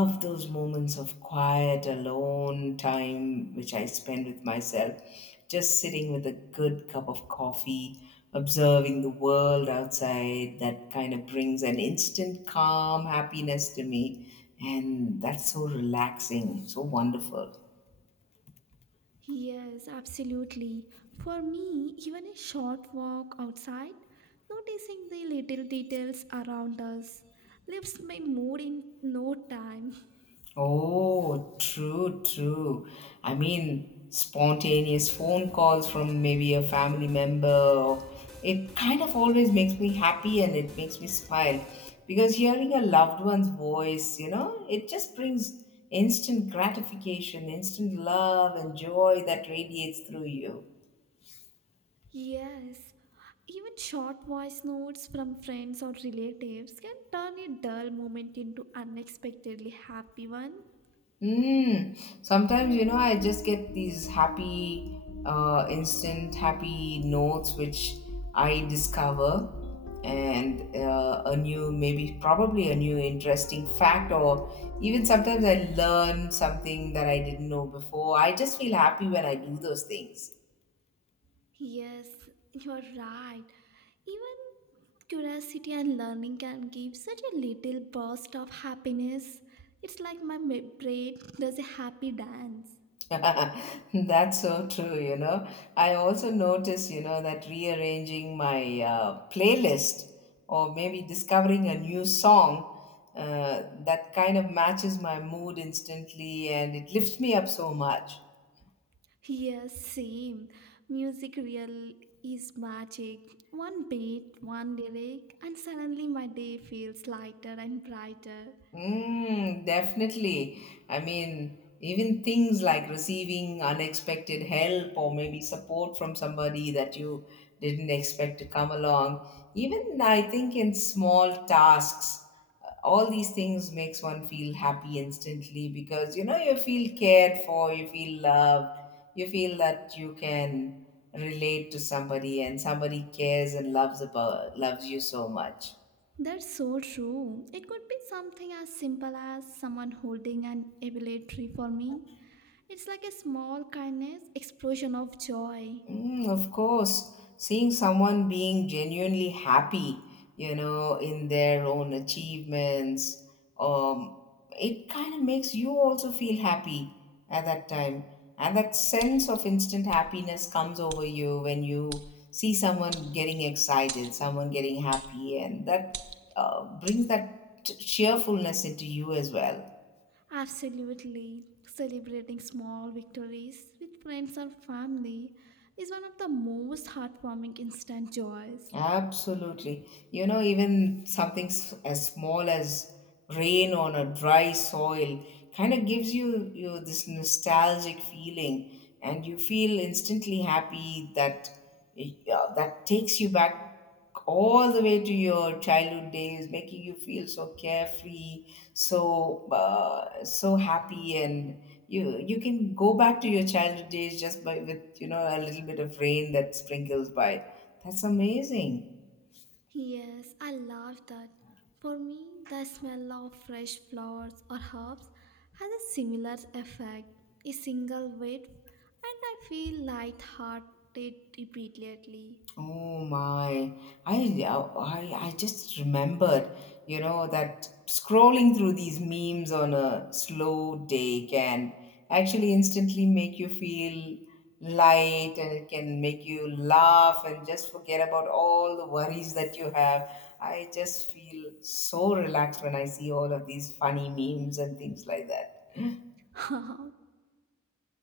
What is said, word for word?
Of those moments of quiet, alone time which I spend with myself, just sitting with a good cup of coffee, observing the world outside. That kind of brings an instant calm happiness to me, and that's so relaxing, so wonderful. Yes, absolutely. For me, even a short walk outside, noticing the little details around us, lifts my mood in no time. Oh, true, true. I mean, spontaneous phone calls from maybe a family member, it kind of always makes me happy and it makes me smile because hearing a loved one's voice, you know, it just brings instant gratification, instant love and joy that radiates through you. Yes, even short voice notes from friends or relatives can turn a dull moment into unexpectedly happy one. Mm. Sometimes, you know, I just get these happy, uh, instant happy notes which I discover, and uh, a new, maybe probably a new interesting fact, or even sometimes I learn something that I didn't know before. I just feel happy when I do those things. Yes, you're right. Even curiosity and learning can give such a little burst of happiness. It's like my ma- brain does a happy dance. That's so true, you know. I also notice, you know, that rearranging my uh, playlist or maybe discovering a new song uh, that kind of matches my mood instantly and it lifts me up so much. Yes, same. Music real is magic. One beat, one lyric, and suddenly my day feels lighter and brighter. Mm, definitely. I mean, even things like receiving unexpected help or maybe support from somebody that you didn't expect to come along. Even I think in small tasks, uh, all these things makes one feel happy instantly because you know you feel cared for, you feel loved, you feel that you can relate to somebody and somebody cares and loves about loves you so much. That's so true. It could be something as simple as someone holding an ability for me. It's like a small kindness, explosion of joy. Mm, of course, seeing someone being genuinely happy, you know, in their own achievements, um, it kind of makes you also feel happy at that time. And that sense of instant happiness comes over you when you see someone getting excited, someone getting happy, and that uh, brings that t- cheerfulness into you as well. Absolutely. Celebrating small victories with friends or family is one of the most heartwarming instant joys. Absolutely. You know, even something s- as small as rain on a dry soil kind of gives you, you this nostalgic feeling, and you feel instantly happy that uh, that takes you back all the way to your childhood days, making you feel so carefree, so uh, so happy, and you you can go back to your childhood days just by with you know a little bit of rain that sprinkles by. That's amazing. Yes, I love that. For me, the smell of fresh flowers or herbs has a similar effect. A single whiff, and I feel light-hearted immediately. Oh my. I, I I just remembered, you know, that scrolling through these memes on a slow day can actually instantly make you feel light and it can make you laugh and just forget about all the worries that you have. I just feel so relaxed when I see all of these funny memes and things like that.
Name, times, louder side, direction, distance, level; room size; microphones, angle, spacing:
voice 1, 0.0-8.0 8.3-17.5 30.6-33.9 34.1-45.5 45.9-50.6 61.2-64.9 65.2-68.0 68.3-69.5 70.0-80.3 93.1-100.0 100.5-102.7 103.1-108.2 118.7-127.2 127.6-129.2 129.5-132.2 132.6-138.7 139.2-140.7 141.1-145.7 155.9-157.1 157.4-160.0 160.4-163.2 163.6-164.1 164.5-166.9 167.3-168.1 168.4-172.0 172.3-175.9 176.4-177.3 177.6-179.6 188.7-192.9 193.3-198.7 199.0-201.4 202.0-203.6 204.1-211.6 211.9-217.4 217.8-218.9 232.6-237.6 237.9-241.8 242.1-244.2 244.6-255.5 255.7-256.0, left 4 dB, 30° left, 0.3 m, -27 dB
voice 2, 19.2-24.0 24.5-27.1 27.5-30.0 52.1-52.8 53.2-60.6 81.6-84.6 85.1-92.6 109.2-111.9 112.2-118.5 146.2-152.0 152.3-155.8 180.3-181.4 181.8-188.6 219.7-221.3 221.8-227.0 227.4-228.5 229.0-230.6 230.9-232.4 256.3-256.9, right 4 dB, 45° right, 0.4 m, -37 dB
sound 1, 34.7-41.9, left 1 dB, ahead, 0.9 m, -49 dB
sound 2, 62.5-77.6, left 2 dB, 65° left, 0.6 m, -39 dB
sound 3, 169.0-169.4 169.9-170.0 170.9-171.0 171.9-172.1 172.9-173.5 173.9-174.2 174.9-175.2 175.9-176.3 176.9-177.0, right 8 dB, 85° right, 0.7 m, -39 dB
17.5 x 8.1 x 8.4 m
head